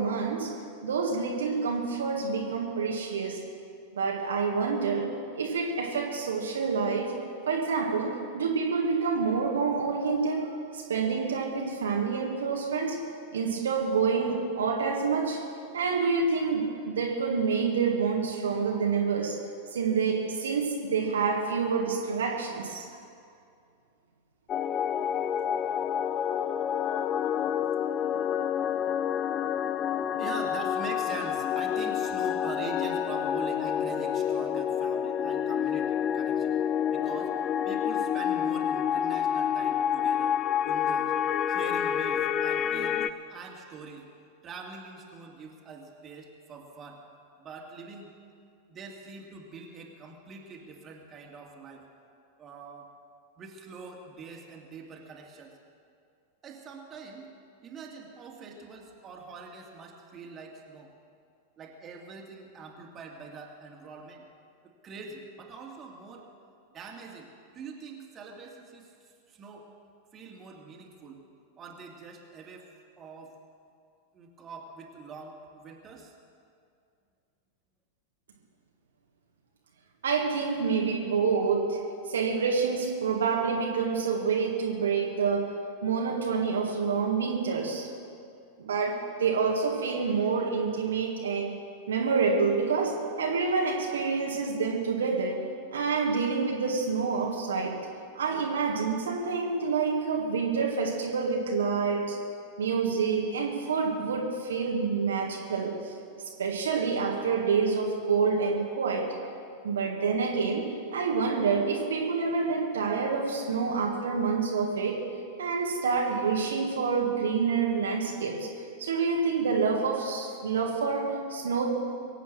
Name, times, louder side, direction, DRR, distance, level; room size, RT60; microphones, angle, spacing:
voice 1, 0.0-3.4 3.9-7.1 7.5-13.0 13.3-15.4 15.7-19.4 19.7-22.9 80.0-81.8 82.1-85.6 85.8-87.9 88.6-91.6 91.9-97.9 98.1-102.2 102.6-105.9 106.4-109.2 109.6-115.0 115.4-118.5 118.8-121.7, right 5 dB, 65° right, 0 dB, 1.7 m, -27 dB
sound 1, 24.5-43.1, left 9 dB, 30° left, 0.5 m, -28 dB
voice 2, 29.4-36.6 36.9-37.3 37.7-40.4 40.6-41.1 41.5-44.0 44.4-47.0 47.4-48.1 48.7-51.8 52.4-52.9 53.4-55.6 56.4-57.3 57.6-60.9 61.6-64.3 64.6-66.3 66.7-67.3 67.5-68.9 69.3-69.7 70.1-71.2 71.6-72.7 73.0-73.3 74.1-76.1, right 4 dB, 25° right, 0 dB, 2.2 m, -43 dB
23.0 x 8.2 x 6.2 m, 2.4 s
figure-of-eight pair, 90°, 0 cm